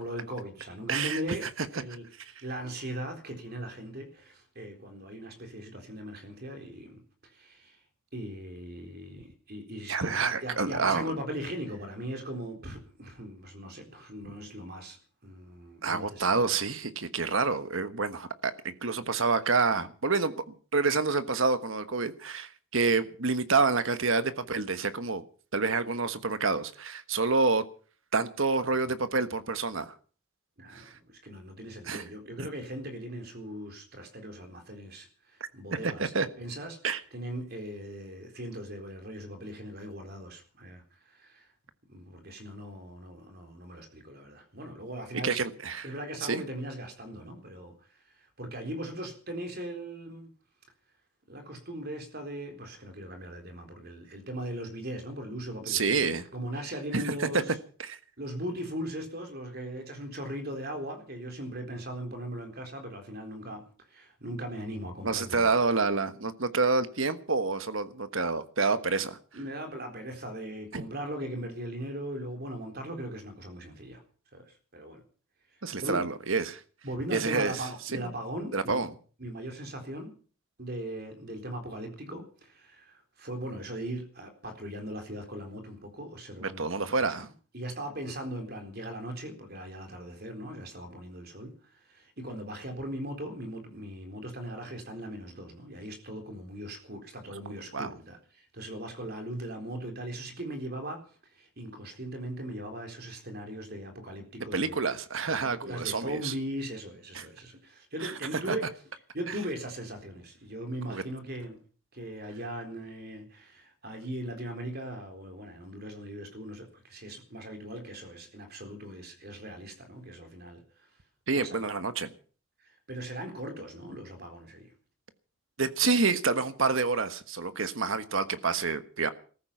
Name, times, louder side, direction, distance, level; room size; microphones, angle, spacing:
voice 1, 0.0-2.1 2.4-7.8 8.1-16.5 30.6-36.1 36.4-36.8 37.1-41.5 41.9-45.4 45.8-50.3 51.3-56.0 56.3-57.5 58.2-65.5 69.3-74.0 74.3-75.0 75.8-76.0 76.8-78.9 79.2-80.1 80.6-86.7 87.0-87.1 87.5-104.7 105.3-108.7 109.1-111.6 111.9-120.9 121.3-121.6 122.6-124.7, right 1 dB, 50° right, 4.0 m, -39 dB
voice 2, 0.9-1.2 1.6-1.7 9.9-11.0 15.8-25.2 25.5-27.6 28.1-29.9 30.7-30.9 31.9-32.0 35.8-36.3 36.8-37.0 45.2-45.9 46.2-46.4 55.7-56.2 56.9-57.3 57.9-58.0 65.0-69.2 70.7-70.8 75.6-76.6 77.1-77.5 78.5-78.9 86.4-87.3 97.7-97.9 104.5-106.3 107.1-107.2 108.0-108.1 108.5-108.6 110.9-111.0 121.3-122.1 125.6-129.1, right 4 dB, 70° right, 1.4 m, -28 dB
17.0 x 14.5 x 5.9 m
head